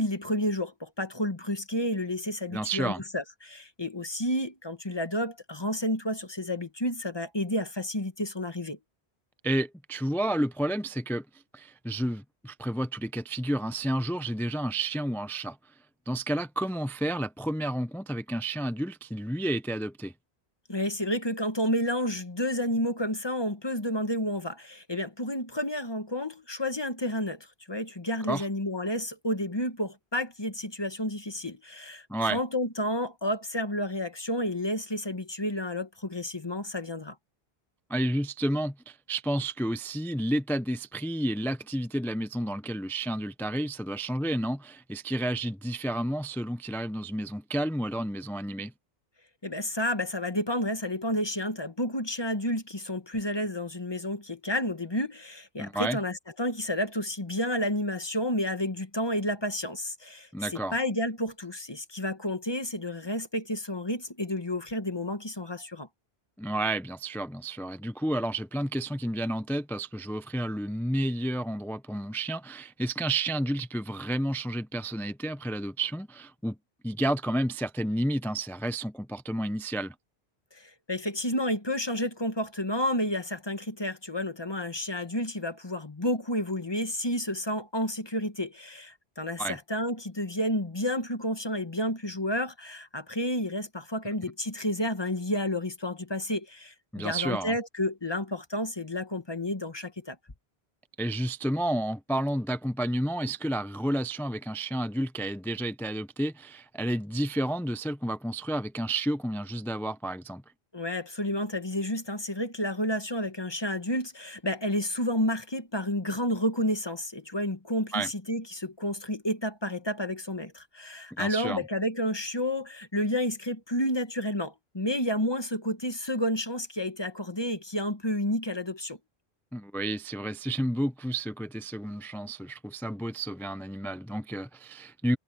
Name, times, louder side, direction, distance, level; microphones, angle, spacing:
voice 1, 0.0-8.8 20.7-37.1 49.4-65.9 80.5-100.2 110.7-129.0, left 1 dB, 25° left, 1.3 m, -30 dB
voice 2, 2.5-3.0 9.4-11.2 11.5-15.6 16.1-20.1 28.3-28.4 32.1-32.4 37.9-48.7 55.6-56.0 60.3-60.7 66.4-76.6 76.8-79.9 89.4-89.6 96.9-97.6 101.0-110.4 117.9-118.1 121.2-121.6 129.5-135.2, right 1 dB, 5° left, 0.3 m, -31 dB
omnidirectional pair, 1.1 m